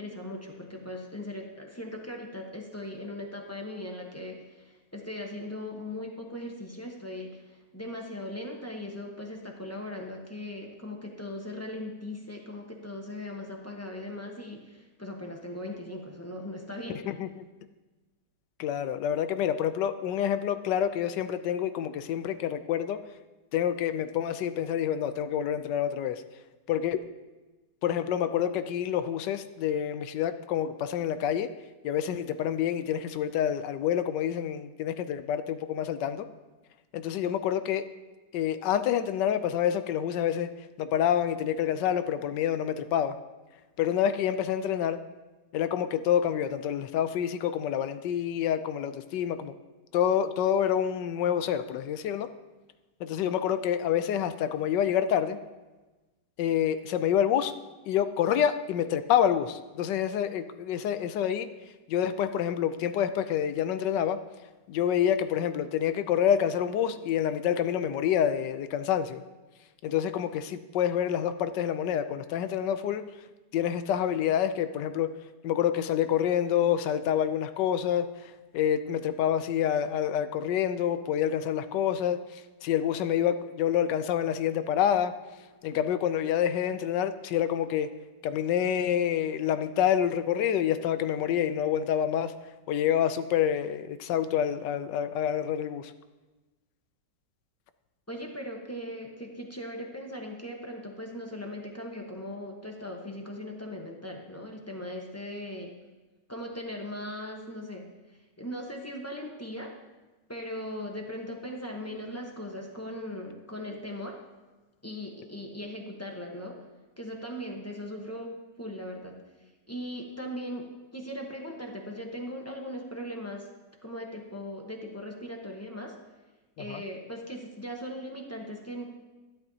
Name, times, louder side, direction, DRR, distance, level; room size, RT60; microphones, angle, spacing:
voice 1, 0.0-17.0 98.1-105.7 106.3-107.8 108.4-109.8 110.3-114.2 114.8-116.6 117.0-119.2 119.7-123.5 123.8-125.9 126.6-128.9, left 1 dB, 10° left, 1 dB, 0.8 m, -39 dB
voice 2, 17.0-17.5 18.6-23.0 23.5-26.2 26.7-27.0 27.8-31.5 31.8-36.3 36.9-37.8 38.3-40.5 40.8-43.2 43.8-45.0 45.5-49.5 49.9-52.3 53.0-55.4 56.4-57.6 57.9-61.5 61.9-64.2 64.7-69.2 69.8-73.0 73.5-75.1 75.4-85.1 85.6-87.9 88.2-92.3 92.7-95.9 126.7-126.8, left 9 dB, 75° left, 11 dB, 1.2 m, -27 dB
13.0 x 11.5 x 2.8 m, 1.2 s
omnidirectional pair, 1.9 m